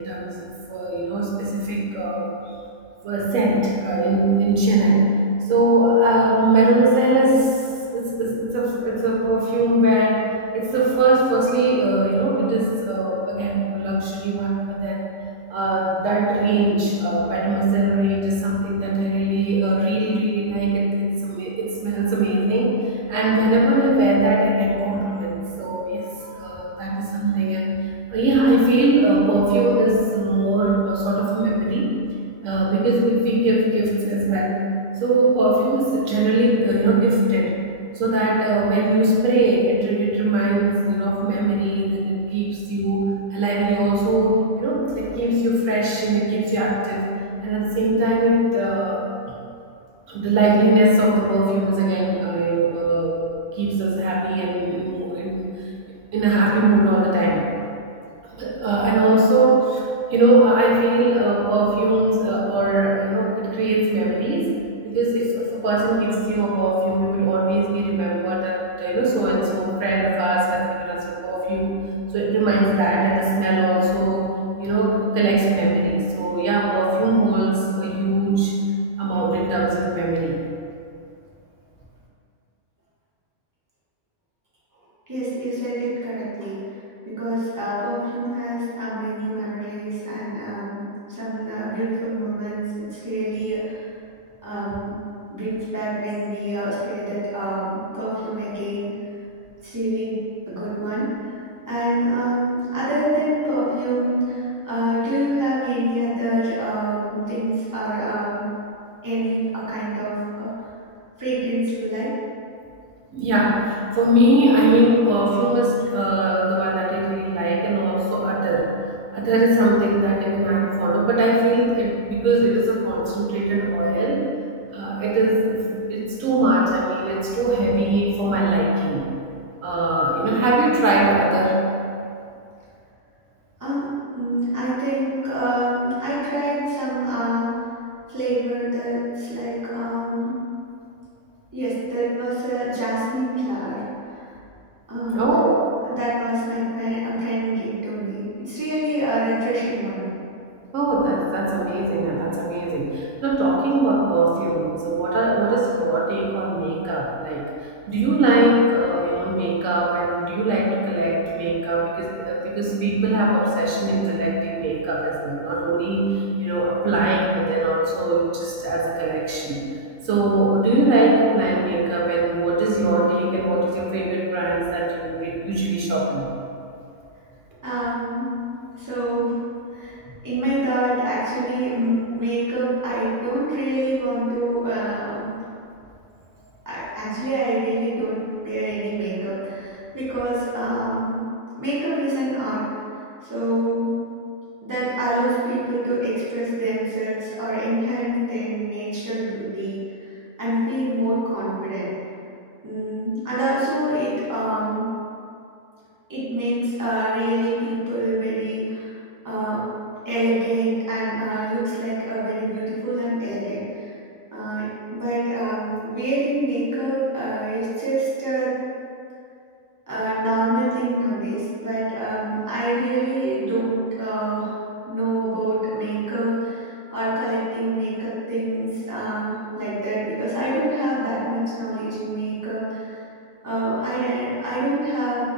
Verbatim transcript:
in terms of uh, you know specific uh, for scent uh, in in Chanel. So uh, Mademoiselle is it's, it's, it's a it's a perfume where it's the first. Firstly, uh, you know it is uh, again a luxury one, but then uh, that range, uh, Mademoiselle range, is something that I really uh, really really like. It it's ama- it smells amazing, and whenever I wear that, I get compliments. So yes, uh, that is something. And uh, yeah, I feel uh, perfume is more uh, sort of a memory, uh, because if we give gifts as well, so perfume is generally uh, you know gifted, so that uh, when you spray it, it reminds you know of memories, and it keeps you alive, and you also you know it keeps you fresh and it keeps you active, and at the same time it uh, the liveliness of the perfumes again uh, you know, uh, keeps us happy and in, in, in a happy mood all the time. Uh, and also, you know, I feel uh, perfumes uh, or you know it creates memories, because if, if a person gives you a perfume, you will always be remembered that uh, you know so and so friend of ours has given us a perfume. So it reminds that, and the smell also you know collects memories. So yeah, perfume holds a huge amount in terms of memory. Yes, you said it correctly because uh, perfume has uh, many memories and um, some uh, beautiful moments. It's really um, brings back when we uh, spray that um, perfume again. It's really a good one. And um, other than perfume, uh, do you have any other um, things or um, any uh, kind of uh, fragrance you like? Yeah, for me, I mean, perfume is uh, the one that I really like, and also other. Other is something that even I'm fond of, but I feel it because it is a concentrated oil. Uh, it is it's too much. I mean, it's too heavy for my liking. Uh, you know, have you tried other? Um, mm, I think um, I tried some uh, flavor that's like um, yes, that was a jasmine flower. Um, Oh, that was my friend, a friend gave to me. It's really a refreshing one. oh, that's that's amazing. That's amazing. Now talking about perfume, so what are what is your take on makeup? Like, do you like uh, you know makeup, and do you like to collect makeup? Because uh, because people have obsession in collecting makeup as well, not only you know applying, but then also just as a collection. So, do you like applying makeup, and what is your take, and what is your favorite brands that you usually shop in? Um, so in my thought, actually, m- makeup, I don't really want to. Um, I, actually, I really don't wear any makeup because um, makeup is an art. So that allows people to express themselves or enhance their natural beauty and feel more confident. Mm, and also, it um, it makes uh, really people very uh, elegant and uh, looks like uh, very beautiful and elegant. Uh, but um, wearing makeup uh, is just a, a normal thing nowadays. But um, I really don't uh, know about makeup or collecting makeup things uh, like that because I don't have that much knowledge in makeup. Uh, I I don't have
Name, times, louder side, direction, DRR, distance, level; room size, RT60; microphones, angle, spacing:
voice 1, 0.0-2.3 3.0-5.1 5.4-7.6 7.9-10.3 10.5-15.1 15.5-27.8 28.1-32.0 32.4-34.7 35.0-37.6 38.0-47.1 47.4-49.4 50.1-53.3 53.5-55.5 56.1-57.5 58.2-64.5 64.8-71.7 72.1-78.6 79.0-80.4 104.2-104.3 113.1-118.7 119.1-124.2 124.7-129.1 129.6-131.6 145.1-145.7 150.7-157.5 157.9-169.7 170.0-176.3, right 2 dB, 75° right, -2 dB, 0.9 m, -20 dB
voice 2, 85.1-86.6 87.0-90.8 91.1-93.9 94.4-95.0 95.3-98.9 99.6-100.1 100.5-101.3 101.7-108.4 109.0-110.5 111.2-112.1 133.6-137.5 138.1-140.3 141.5-144.2 144.9-145.4 145.8-150.1 177.6-178.3 178.8-179.4 179.7-180.0 180.2-185.3 186.7-191.2 191.6-192.6 192.9-193.0 193.3-193.9 194.6-201.9 202.6-204.9 206.1-209.0 209.2-209.6 210.0-213.9 214.3-218.5 219.9-224.6 224.9-233.0 233.4-235.2, right 1 dB, 20° right, -9 dB, 0.7 m, -25 dB
2.8 x 2.2 x 3.8 m, 2.4 s
omnidirectional pair, 1.4 m